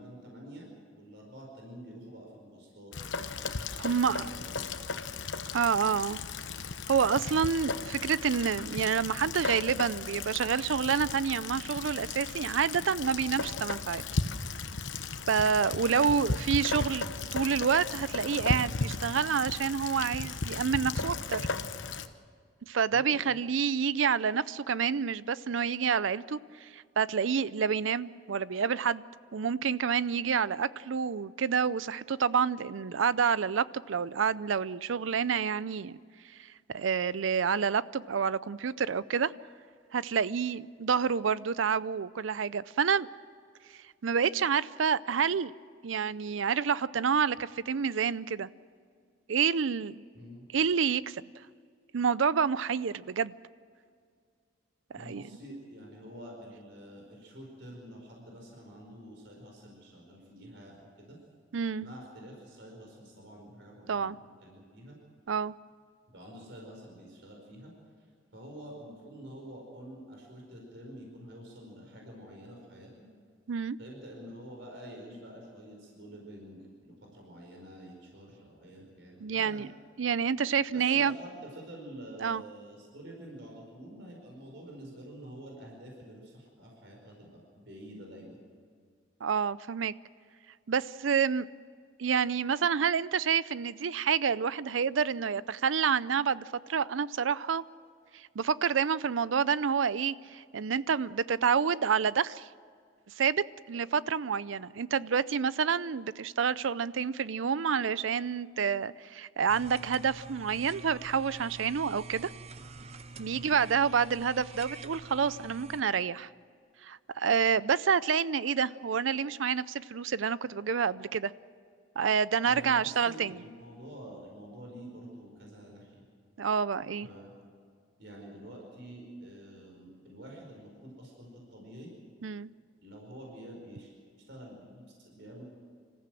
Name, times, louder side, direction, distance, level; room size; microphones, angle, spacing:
voice 1, 0.0-5.6 22.9-23.4 50.1-50.4 54.9-61.2 61.8-64.9 66.1-67.7 68.3-73.0 73.8-79.7 80.7-88.4 113.3-113.6 122.4-126.0 127.0-127.3 128.0-131.9 132.8-133.9 134.3-135.4, equal, 65° right, 4.8 m, -48 dB
Rain, 2.9-22.1, left 4 dB, 75° left, 1.0 m, -36 dB
voice 2, 3.8-4.3 5.5-6.2 6.9-14.0 15.3-17.1 17.3-21.5 22.7-29.0 29.3-36.0 36.7-39.3 39.9-43.1 44.0-45.5 45.8-48.5 49.3-50.0 50.5-51.2 51.9-53.3 55.1-55.2 61.5-61.9 63.9-64.2 65.3-65.5 73.5-73.8 79.2-79.7 80.0-81.1 82.2-82.4 89.2-89.9 90.7-91.5 92.0-97.6 98.4-102.5 103.2-112.3 113.2-116.3 116.8-121.3 122.0-123.4 126.4-127.1 132.2-132.5, right 6 dB, 85° right, 0.5 m, -28 dB
sound 1, 109.5-115.8, right 3 dB, 35° right, 0.8 m, -47 dB
26.5 x 15.0 x 7.6 m
head